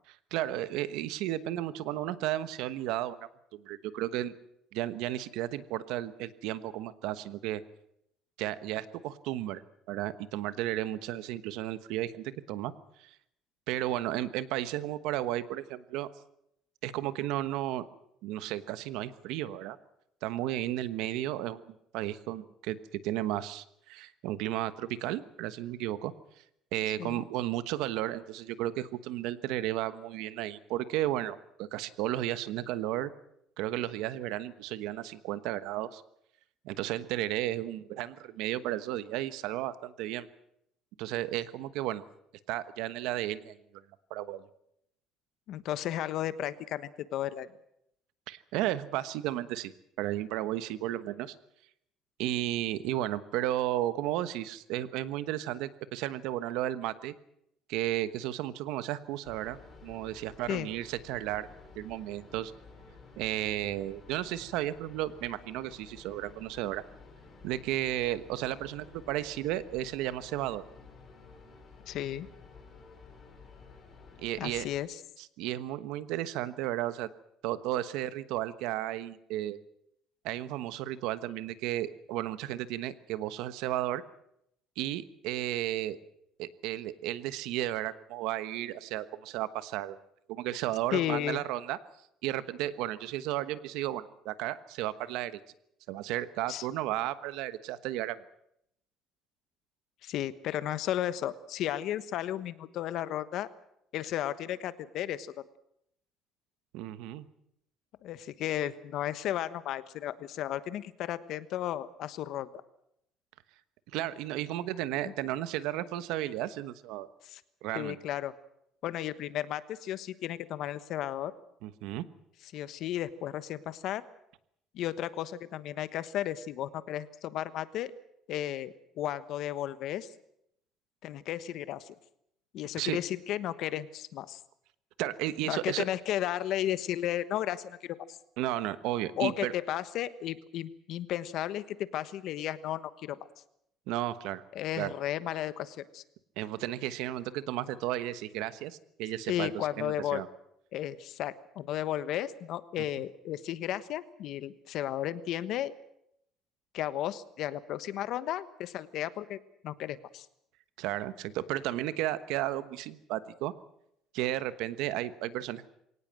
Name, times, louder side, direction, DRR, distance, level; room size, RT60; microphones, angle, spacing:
voice 1, 0.1-4.4 4.7-7.6 8.4-9.6 9.9-12.7 13.0-13.2 13.7-16.1 16.8-17.8 18.2-19.8 20.2-26.1 26.7-33.1 33.6-36.0 36.6-40.3 41.0-42.0 42.5-43.8 44.1-44.5 48.3-51.3 52.2-57.1 57.7-61.5 61.7-62.5 63.2-66.8 67.4-70.6 74.2-74.7 75.2-77.1 77.4-79.6 80.2-84.0 84.8-86.0 86.4-90.0 90.3-91.8 92.2-95.4 95.9-98.2 106.7-107.3 113.9-117.1 117.6-118.0 121.6-122.0 132.8-133.0 135.0-135.9 138.4-139.5 143.9-144.4 144.8-144.9 146.4-150.3 160.8-163.5 164.1-165.7, right 14 dB, 85° right, 14 dB, 1.2 m, -33 dB
voice 2, 26.9-27.2 45.5-47.5 60.5-60.7 71.9-72.3 74.4-75.0 90.9-91.4 96.5-96.7 100.0-103.5 103.9-105.3 108.0-112.5 115.0-115.1 117.2-117.4 117.7-118.3 118.8-121.3 122.5-124.0 124.7-127.9 128.3-130.1 131.0-131.9 132.5-134.4 135.5-138.2 139.2-143.2 144.5-146.0 149.3-150.2 150.7-155.7 156.7-159.4 159.6-160.3, left 12 dB, 60° left, 14 dB, 1.2 m, -34 dB
sound 1, 59.2-74.8, left 4 dB, 25° left, 6.5 m, -53 dB
23.0 x 18.0 x 7.6 m, 0.76 s
cardioid pair, 150°, 0 cm